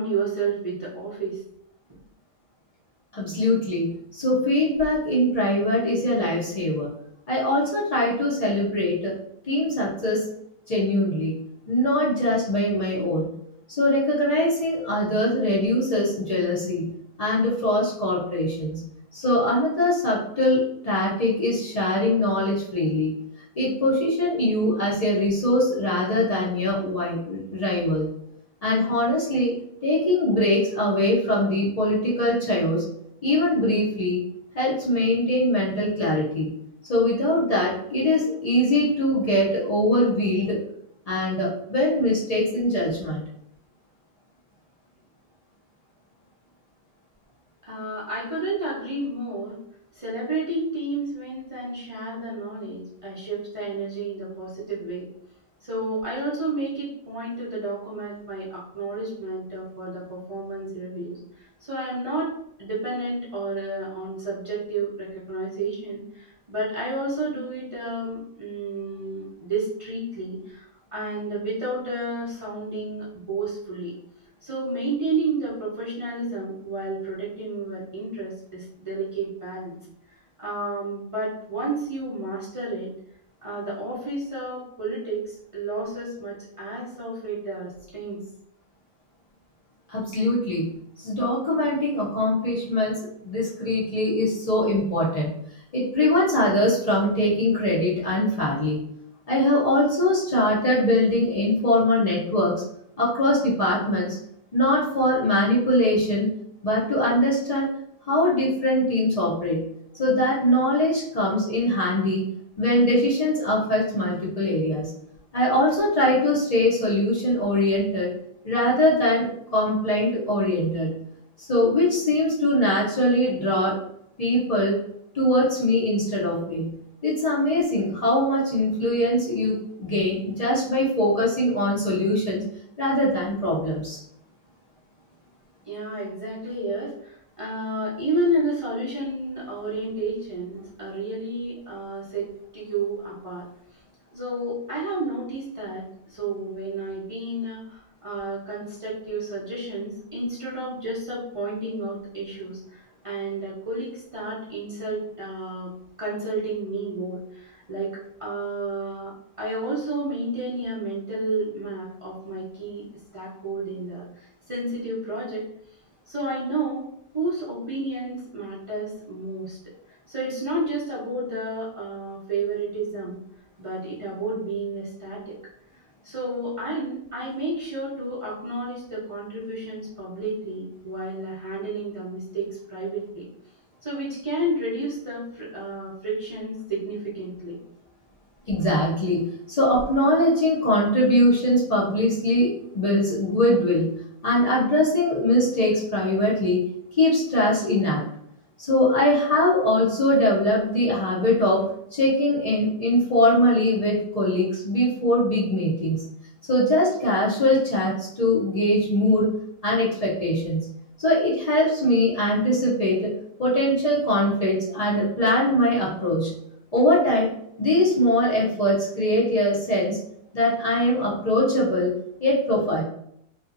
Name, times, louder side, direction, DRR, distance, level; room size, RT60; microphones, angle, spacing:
voice 1, 0.0-1.4 1.9-2.0 47.6-49.6 49.9-55.1 55.6-61.2 61.6-62.3 62.6-70.6 70.9-73.9 74.4-79.8 80.4-82.9 83.4-88.2 135.7-143.5 144.1-155.7 156.0-162.9 163.1-165.5 166.1-166.9 167.1-169.6 170.1-173.2 173.6-175.4 176.0-183.2 183.8-187.6, right 2 dB, 35° right, -8 dB, 0.5 m, -31 dB
voice 2, 3.1-6.9 7.3-9.1 9.5-10.3 10.7-11.4 11.7-13.3 13.8-18.9 19.1-23.1 23.6-28.1 28.6-29.5 29.8-32.9 33.2-34.2 34.5-36.5 36.9-40.6 41.1-43.2 89.9-95.3 95.7-98.8 99.3-102.6 103.0-104.2 104.5-106.3 106.6-107.7 108.1-109.7 110.0-112.3 112.6-114.9 115.3-118.1 118.4-120.9 121.4-123.8 124.2-124.8 125.1-132.4 132.8-134.0 188.5-194.0 194.2-196.6 197.0-198.0 198.6-201.6 201.9-206.0 206.5-209.4 209.6-210.7 211.0-213.1 213.4-216.3 216.7-217.3 217.6-220.0 220.3-221.9 222.2-222.8, left 1 dB, 50° left, -7 dB, 0.4 m, -22 dB
2.7 x 2.4 x 2.5 m, 0.73 s
omnidirectional pair, 1.5 m